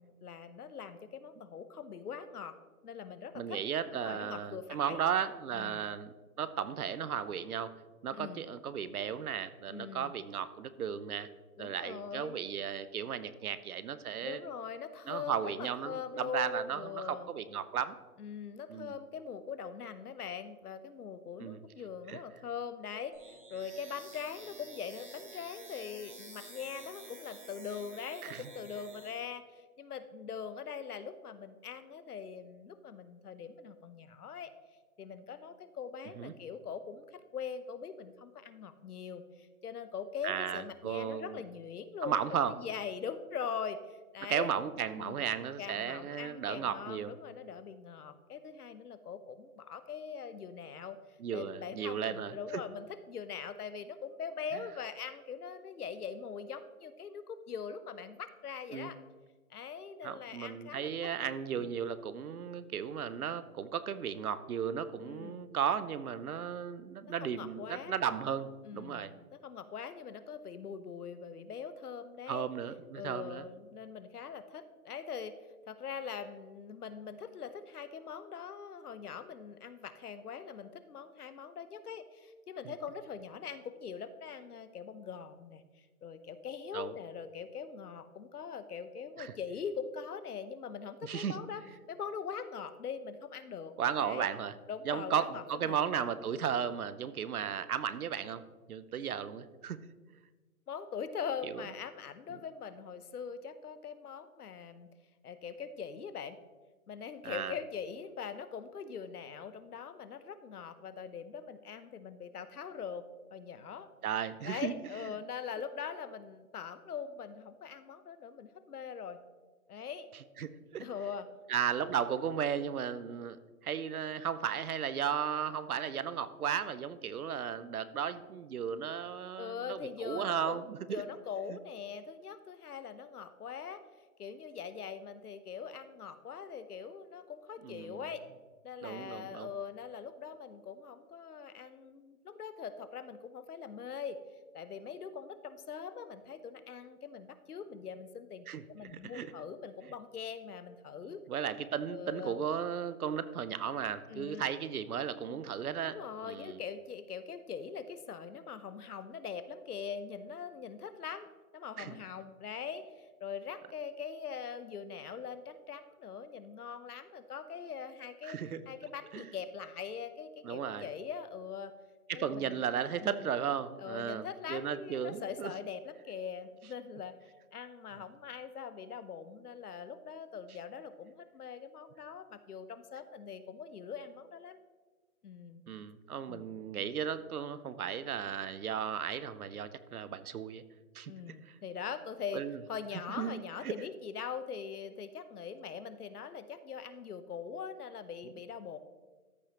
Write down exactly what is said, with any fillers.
Là nó làm cho cái món tàu hũ không bị quá ngọt, nên là mình rất là Mình thích, nghĩ á đúng rồi, nó ngọt là vừa cái món phải. đó á Ừm. là nó tổng thể nó hòa quyện nhau, nó có ch Ừm. có vị béo nè, rồi nó có Ừm. vị ngọt của nước đường nè, rồi Đúng lại có rồi. vị, ờ, kiểu mà, nhạt nhạt vậy nó sẽ Đúng rồi, nó nó hòa thơm, rất quyện là nhau, nó thơm đâm ra là luôn, nó nó không ừ. có bị ngọt lắm. Ừm, nó Ừm. thơm cái mùi của đậu nành á bạn, và cái mùi của nước Ừm. cốt dừa rất là thơm, đấy. Rồi cái bánh tráng nó cũng vậy nữa, bánh tráng thì mạch nha nó cũng là từ đường đấy, nó cũng từ đường mà ra. Nhưng mà đường ở đây là lúc mà mình ăn á thì lúc mà mình thời điểm mình hồi còn nhỏ ấy, thì mình có nói cái cô Ừm bán là, hứm. kiểu, cổ cũng khách quen, cổ biết mình không có ăn ngọt nhiều, cho nên cổ kéo cái sợi À, mạch nha nó cô rất là nhuyễn nó luôn, mỏng nó phải nó hông? dày đúng rồi, Nó kéo đấy. mỏng, càng mỏng thì Ừm, ăn nó càng sẽ mỏng ăn nó đỡ càng ngọt ngon, nhiều. đúng rồi, nó đỡ bị ngọt. Cái thứ hai nữa là cổ cũng bỏ cái, ơ, dừa nạo, tại Dừa bản nhiều thân lên mình rồi. đúng rồi, mình thích dừa nạo tại vì nó cũng béo béo và ăn, kiểu, nó nó dậy dậy mùi giống như cái nước cốt dừa lúc mà bạn vắt ra vậy đó. Ừm. Đấy, nên Hông, là ăn mình khá là thấy thích. ăn dừa nhiều là cũng, kiểu mà, nó cũng có cái vị ngọt dừa nó cũng Ừm. có, nhưng mà nó nó Nó nó không ngọt điềm, nó quá. nó đậm hơn, đúng Ừm, rồi. nó không ngọt quá nhưng mà nó có vị bùi bùi và vị béo thơm đấy. Thơm nữa, nó thơm nữa. Ừ, nên mình khá là thích. Đấy, thì thật ra là, ừm, mình mình thích là thích hai cái món đó, hồi nhỏ mình ăn vặt hàng quán là mình thích món hai món đó nhất ấy. Chứ mình thấy con nít hồi nhỏ nó ăn cũng nhiều lắm, nó ăn, ơ, kẹo bông gòn nè, rồi kẹo kéo Đúng. nè, rồi kẹo kéo ngọt cũng có, rồi kẹo kéo, ơ, chỉ cũng có nè, nhưng mà mình hổng thích mấy món đó, mấy món đó quá ngọt đi, mình không ăn được. Quá ngọt với Đấy, bạn hả? đúng Giống rồi, quá có ngọt có với cái mình. món nào mà tuổi thơ mà, giống kiểu mà, ám ảnh với bạn hông? Như tới giờ luôn á. Món tuổi thơ Kiểu mà ám ảnh đối ừm. với mình hồi xưa chắc có cái món mà, à, kẹo kéo chỉ á bạn. Mình ăn kẹo kéo À. chỉ và nó cũng có dừa nạo trong đó mà nó rất ngọt và thời điểm đó mình ăn thì mình bị Tào Tháo ruột hồi nhỏ. Trời! Đấy, ừ, nên là lúc đó là mình tõn luôn, mình hổng có ăn món đó nữa, mình hết mê rồi. Đấy. Ừ. À, lúc đầu cũng có mê nhưng mà, ừm, hay là hông phải hay là do hông phải là do nó ngọt quá mà, giống kiểu là, đợt đó, ưm, dừa nó Ừ, nó bị thì cũ dừa quá nó hông? cũng dừa nó cũ nè, thứ nhất, thứ hai là nó ngọt quá. Kiểu như, dạ dày mình thì, kiểu, ăn ngọt quá thì, kiểu, nó cũng khó chịu Ừm. ấy, nên Đúng, là đúng, đúng. ừ, nên là lúc đó mình cũng hổng có ăn. Lúc đó th thật ra mình cũng hổng phải là mê, tại vì mấy đứa con nít trong xóm á, mình thấy tụi nó ăn cái mình bắt chước, mình về mình xin tiền cho mình mua thử, mình cũng bon chen mà, mình thử. Với lại cái tính Ừ. tính của có con nít hồi nhỏ mà, cứ Ừm. thấy cái gì mới là cũng muốn thử hết Đúng á. rồi, với Ừm. kẹo chỉ kẹo kéo chỉ là cái sợi nó màu hồng hồng, nó đẹp lắm kìa, nhìn nó nhìn thích lắm, nó màu hồng hồng, đấy. Rồi rắc Ờ. cái cái, ơ, dừa nạo lên trắng trắng nữa, nhìn ngon lắm, rồi có cái, ơ, hai cái hai cái bánh gì kẹp lại, ơ, cái cái kẹo Đúng kéo rồi. chỉ á, ừ, Cái nên là phần nhìn mình là đã thấy thích ừm, rồi, phải hông? ừ, nhìn Ờ, thích chứ lắm, nó cái chưa nó sợi sợi đẹp lắm kìa, nên là ăn mà hổng may sao bị đau bụng, nên là lúc đó từ dạo đó là cũng hết mê cái món đó, mặc dù trong xóm mình thì cũng có nhiều đứa ăn món đó lắm. Ừm. Ừm, hông, Ừm. mình nghĩ cái đó có không phải là do ấy đâu, mà do chắc là bạn xui á. Ừm, thì đó, ừ, thì Ừ. hồi nhỏ hồi nhỏ thì biết gì đâu, thì thì chắc nghĩ mẹ mình thì nói là chắc do ăn dừa cũ á nên là bị bị đau bụng.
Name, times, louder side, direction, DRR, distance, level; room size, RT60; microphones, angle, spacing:
voice 1, 0.0-2.6 2.8-3.6 3.9-5.0 5.5-5.9 8.1-8.4 9.7-10.1 11.6-12.4 14.2-17.3 18.2-34.5 35.0-44.5 44.9-45.3 45.6-51.0 51.3-59.0 59.5-61.1 61.6-61.7 65.0-65.4 67.1-68.0 68.6-72.5 72.9-75.3 75.7-93.7 94.0-94.3 94.7-95.8 100.7-104.9 105.2-106.4 106.9-113.0 113.3-113.9 114.4-119.2 119.7-120.1 120.8-121.3 129.4-133.8 134.2-138.2 138.6-144.2 144.5-151.2 151.9-152.4 154.1-154.5 155.8-168.4 168.7-171.7 172.1-172.6 173.0-173.3 173.8-177.2 177.5-184.6 185.2-185.6 186.3-186.5 191.1-192.4 192.7-198.8, left 7 dB, 75° left, 13 dB, 0.8 m, -42 dB
voice 2, 3.4-7.7 8.0-11.3 11.6-14.4 15.1-17.9 18.7-19.0 21.4-21.6 22.1-22.2 28.2-28.4 36.2-36.3 40.2-41.4 42.0-42.5 44.3-47.1 51.2-52.3 58.7-58.9 60.0-69.1 72.3-73.4 82.6-82.7 86.7-86.9 89.2-89.3 91.0-91.4 93.8-94.5 94.9-98.4 98.7-99.8 101.5-101.6 102.3-102.4 107.2-107.5 114.0-114.7 120.4-120.8 121.5-131.0 131.5-131.6 137.6-138.0 138.8-139.5 148.5-148.6 148.9-149.3 151.3-156.0 156.2-156.6 161.8-162.0 168.2-168.6 169.1-169.3 170.4-170.9 172.1-175.5 185.7-190.6 190.9-191.1 192.3-192.6 193.2-193.3 193.6-193.7, right 8 dB, 70° right, 15 dB, 0.7 m, -35 dB
sound 1, 23.1-29.1, right 1 dB, 10° right, 0.6 m, -51 dB
13.5 x 5.9 x 2.9 m, 1.3 s
hypercardioid pair, 155°, 45 cm